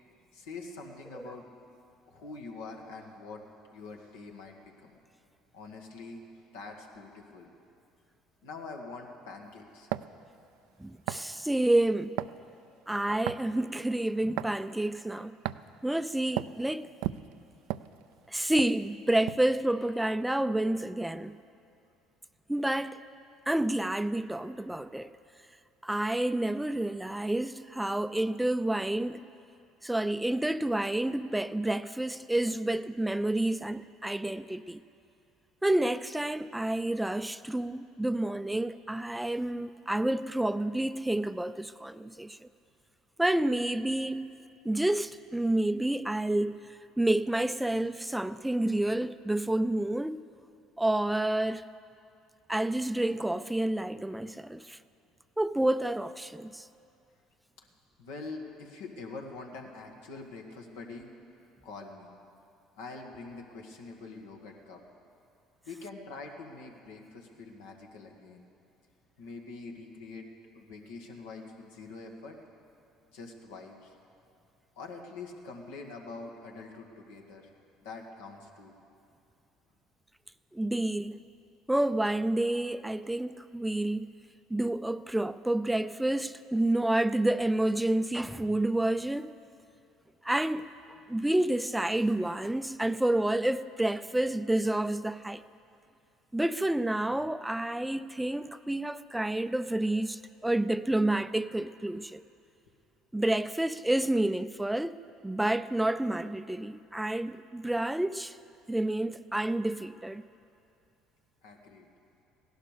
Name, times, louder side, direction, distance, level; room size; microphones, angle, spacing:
voice 1, 0.3-1.4 2.1-3.4 3.7-5.0 5.5-7.5 8.4-9.9 12.5-12.8 24.7-24.8 58.0-61.1 61.6-62.1 62.8-64.8 65.7-68.5 69.2-70.3 70.5-72.4 73.1-74.0 74.8-77.5 77.8-78.7 111.4-111.9, left 3 dB, 85° left, 1.8 m, -45 dB
sound 1, 9.9-10.2 11.1-11.3 12.2-12.4 13.3-13.6 14.4-14.6 15.4-15.7 16.4-16.6 17.0-18.3 18.6-18.8 19.3-19.5, right 16 dB, 80° right, 0.3 m, -34 dB
voice 2, 10.8-12.1 12.9-15.4 15.8-16.9 18.3-21.4 22.5-23.0 23.5-25.1 25.8-29.2 29.8-34.8 35.6-42.5 43.2-50.2 50.8-51.6 52.5-54.8 55.4-56.7 80.5-81.2 81.7-84.1 84.5-89.3 90.2-90.7 91.1-95.4 96.3-102.2 103.1-105.0 105.2-108.4 108.7-110.2, right 1 dB, 5° right, 0.4 m, -29 dB
16.5 x 11.5 x 6.7 m
supercardioid pair, 75°, 0 cm